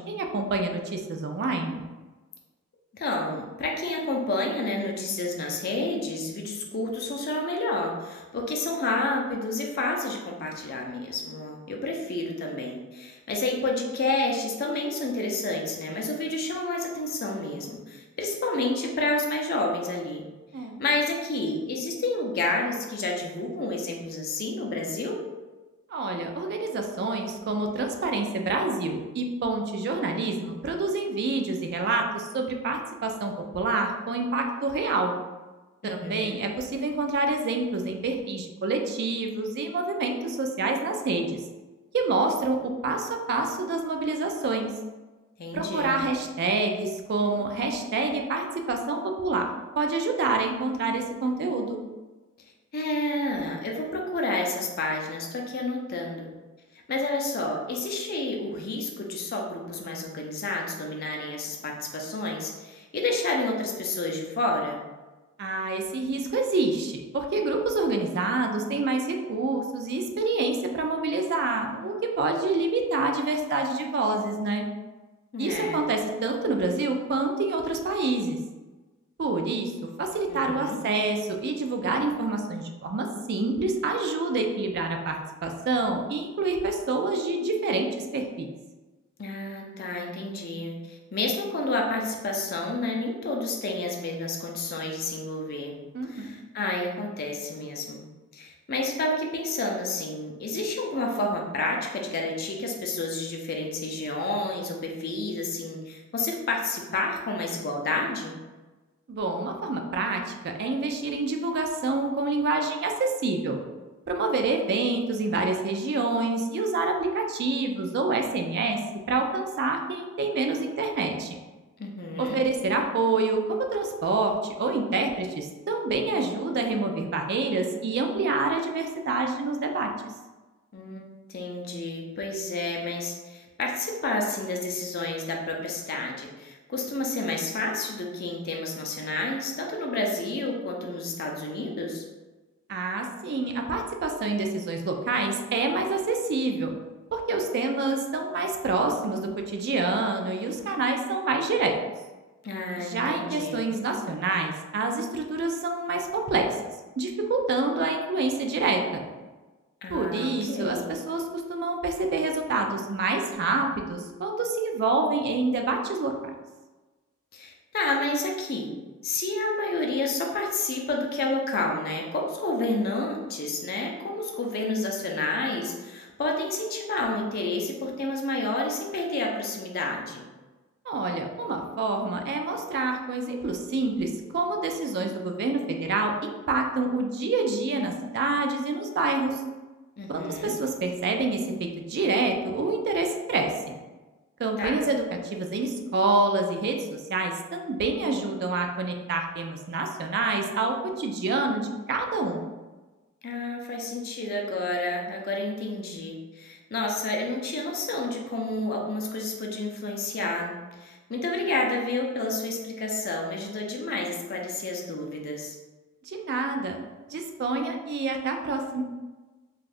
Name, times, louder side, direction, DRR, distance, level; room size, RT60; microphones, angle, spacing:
voice 1, 0.0-1.8 20.5-20.8 25.9-35.2 35.8-41.4 41.9-44.7 45.5-49.5 49.8-51.8 65.4-74.6 75.4-78.4 79.2-88.5 95.9-96.3 109.1-113.6 114.1-118.8 119.1-121.4 122.2-129.9 142.7-146.7 147.1-151.7 152.8-156.5 157.0-159.0 159.9-166.1 180.9-189.4 190.1-193.5 194.4-202.4 216.1-216.8 217.1-218.8, right 3 dB, 50° right, 5 dB, 0.4 m, -27 dB
voice 2, 2.9-20.2 20.8-25.2 35.8-36.4 45.4-46.0 52.7-56.3 56.9-64.8 75.3-75.8 80.3-80.8 89.2-95.7 96.0-98.1 98.3-108.4 121.8-122.4 130.7-142.0 152.4-153.6 159.8-160.9 167.3-168.7 169.0-180.2 190.0-190.5 194.6-194.8 203.2-215.6, left 2 dB, 45° left, 1 dB, 0.5 m, -30 dB
2.5 x 2.3 x 3.3 m, 1.2 s
head